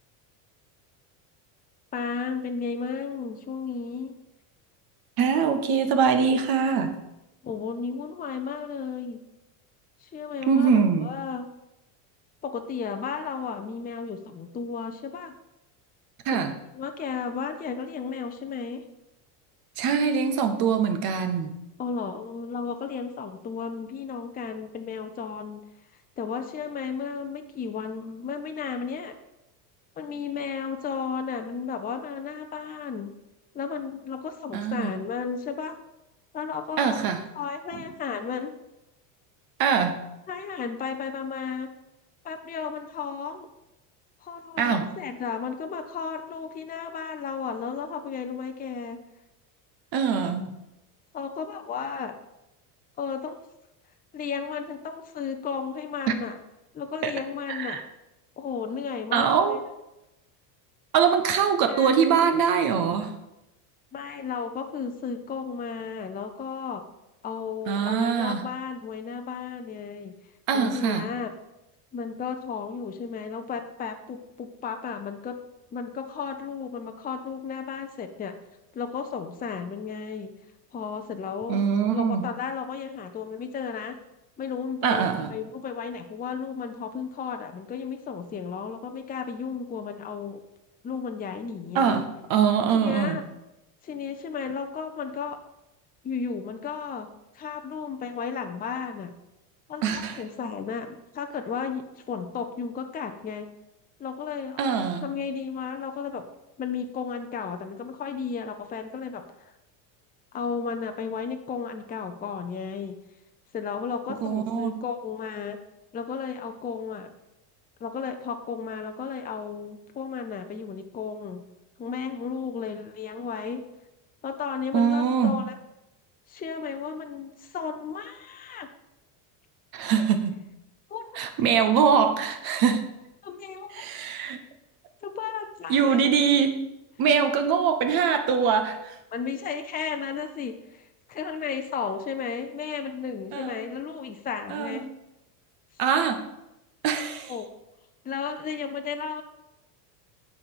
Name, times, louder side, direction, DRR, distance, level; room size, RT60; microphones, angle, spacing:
voice 1, 1.9-4.1 7.4-9.2 10.0-11.5 12.4-15.3 16.3-16.4 16.7-18.8 21.8-25.6 26.2-29.1 30.0-33.1 33.5-35.8 36.3-37.0 37.3-38.5 40.3-41.7 42.2-43.5 44.2-49.0 51.1-52.1 53.0-53.4 54.1-56.4 56.7-57.8 58.4-59.6 61.7-61.9 63.9-66.8 67.2-70.1 70.5-71.3 71.9-75.4 75.7-78.3 78.7-80.3 80.7-81.6 81.9-84.0 84.4-90.4 90.8-92.1 92.7-93.2 93.8-95.4 96.0-99.1 99.7-99.8 100.1-103.5 104.0-106.2 106.6-109.5 110.3-113.0 113.5-115.6 115.9-117.1 117.8-121.4 121.8-123.6 124.2-125.5 126.3-128.7 130.9-131.2 133.2-133.8 135.0-136.0 139.1-144.9 147.3-147.5 148.0-149.2, left 6 dB, 20° left, 5 dB, 0.7 m, -34 dB
voice 2, 5.2-7.0 10.5-11.1 16.2-16.5 19.8-21.6 34.5-34.9 36.8-37.2 37.7-37.8 39.6-40.0 44.6-44.9 49.9-50.5 56.1-56.2 57.0-57.1 57.5-57.8 59.1-59.6 60.9-63.2 67.7-68.4 70.5-71.1 81.5-82.3 84.8-85.3 91.7-93.2 99.8-100.2 104.6-105.1 114.2-114.8 124.7-125.4 129.7-130.4 131.1-132.9 133.7-134.4 135.7-136.6 137.0-139.0 143.3-143.6 144.5-144.8 145.8-146.3 146.8-147.3, right 6 dB, 45° right, 8 dB, 1.2 m, -23 dB
9.7 x 4.3 x 7.1 m, 0.91 s
supercardioid pair, 130°, 48 cm